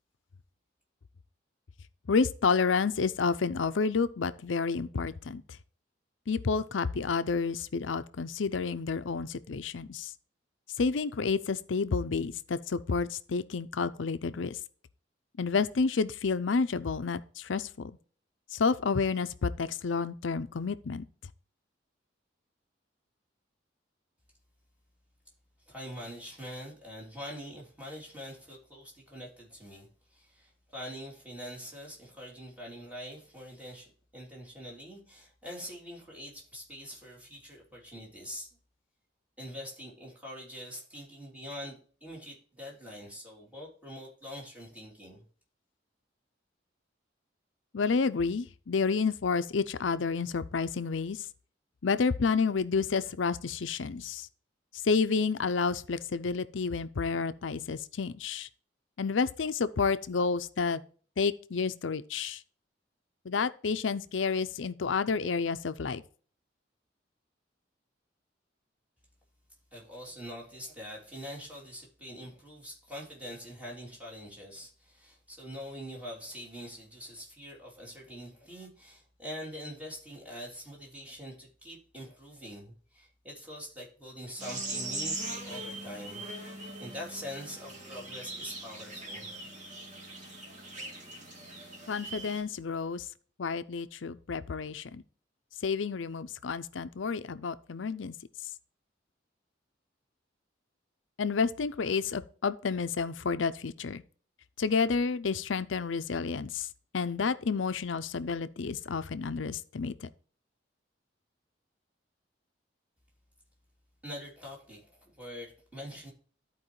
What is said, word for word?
Risk tolerance is often overlooked but very important. People copy others without considering their own situations. Saving creates a stable base that supports taking calculated risk. Investing should feel manageable, not stressful. Self awareness protects long term commitment. Time management and money management feel closely connected to me. Planning finances, encouraging planning life more intention- intentionally, and saving creates space for future opportunities. Investing encourages thinking beyond immediate deadlines, so both promote long term thinking. Well, I agree. They reinforce each other in surprising ways. Better planning reduces rash decisions. Saving allows flexibility when prioritizes change. Investing supports goals that take years to reach. That patience carries into other areas of life. I've also noticed that financial discipline improves confidence in handling challenges. So, knowing you have savings reduces fear of uncertainty, and investing adds motivation to keep improving. It feels like building something meaningful over time. In that sense of progress is powerful. Confidence grows quietly through preparation. Saving removes constant worry about emergencies. Investing creates op- optimism for that future. Together, they strengthen resilience, and that emotional stability is often underestimated. Another topic worth mentioning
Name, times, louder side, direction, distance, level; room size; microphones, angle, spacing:
voice 1, 2.1-5.4 6.3-10.1 10.8-14.6 15.4-17.9 18.5-21.0 47.7-51.2 51.8-54.3 54.8-58.5 59.0-60.8 61.2-62.4 63.2-66.0 91.9-93.1 93.4-95.0 95.6-98.1 101.2-104.0 104.6-106.7 106.9-110.1, left 5 dB, 85° left, 0.6 m, -30 dB
voice 2, 25.7-38.5 39.4-45.2 69.7-86.2 86.8-89.3 114.0-116.1, equal, 10° right, 3.1 m, -44 dB
sound 1, 84.4-92.4, right 2 dB, 45° right, 2.6 m, -40 dB
13.0 x 4.7 x 3.1 m
head